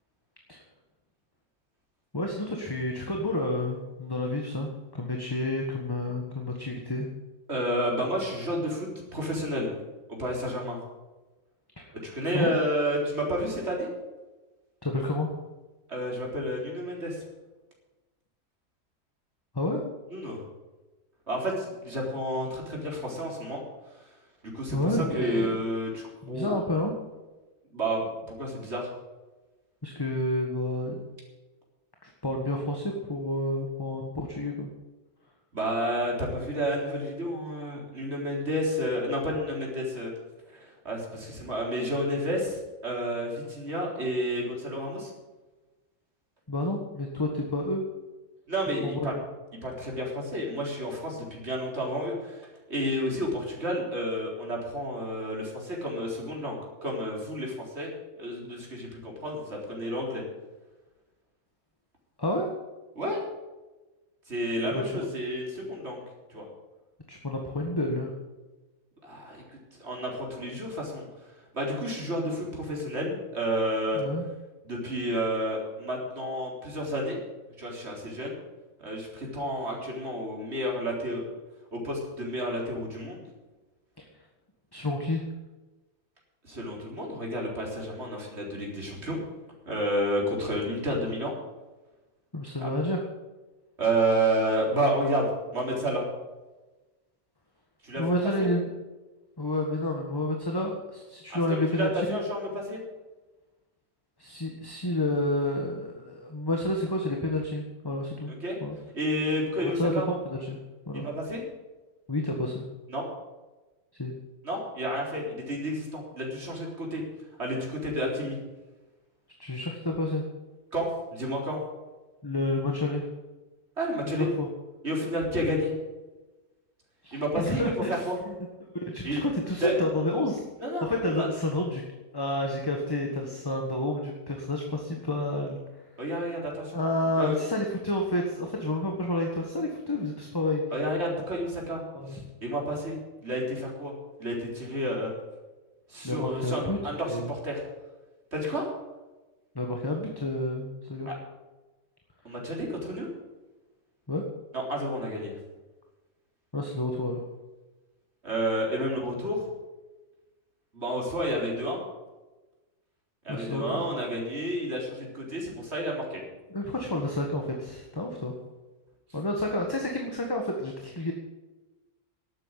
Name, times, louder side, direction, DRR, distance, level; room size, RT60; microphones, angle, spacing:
voice 1, 2.1-7.1 11.8-11.9 12.3-12.5 14.8-15.3 19.5-19.8 24.7-25.6 26.2-26.9 29.8-31.0 32.0-34.7 46.5-47.9 48.8-49.2 62.2-62.5 64.7-65.1 67.1-68.1 73.9-74.2 84.7-85.2 92.3-93.0 98.0-98.6 99.4-102.2 104.2-108.3 108.6-108.8 109.6-110.6 110.9-111.0 112.1-112.6 114.0-114.1 119.4-120.2 122.2-123.1 124.1-124.5 127.0-128.4 128.9-130.4 130.8-131.8 132.1-135.6 136.7-140.6 141.9-142.2 146.0-146.8 147.0-147.3 149.5-151.1 154.1-154.2 156.5-157.2 163.3-163.9 166.5-168.3 169.1-171.1, left 1 dB, 15° left, 2 dB, 1.4 m, -30 dB
voice 2, 7.5-9.7 10.1-10.8 12.0-13.9 15.9-17.2 20.1-20.4 21.3-23.6 24.5-26.5 27.7-28.9 35.5-40.1 40.5-45.1 48.5-49.1 49.6-57.9 58.2-60.2 63.0-63.2 64.3-66.0 66.3-66.5 69.0-69.4 69.8-71.1 71.5-74.0 74.6-77.2 77.6-78.4 78.8-81.2 81.7-83.2 86.4-89.2 89.7-91.3 92.6-92.7 93.8-95.3 95.5-96.0 97.8-98.1 98.4-98.5 101.3-102.8 108.4-108.6 108.9-110.1 110.9-111.4 112.9-113.1 114.4-117.0 117.4-118.4 120.7-121.6 123.8-124.3 124.8-125.7 127.1-128.2 129.0-129.2 129.6-129.7 130.6-131.3 136.0-136.8 137.2-137.4 140.7-141.8 142.1-143.9 144.2-145.1 145.9-147.6 148.3-148.7 151.1-151.2 152.2-153.1 154.5-155.4 158.2-159.5 160.7-161.8 163.2-166.2, equal, 45° right, -2 dB, 4.2 m, -30 dB
12.0 x 8.9 x 8.9 m, 1.1 s
omnidirectional pair, 1.6 m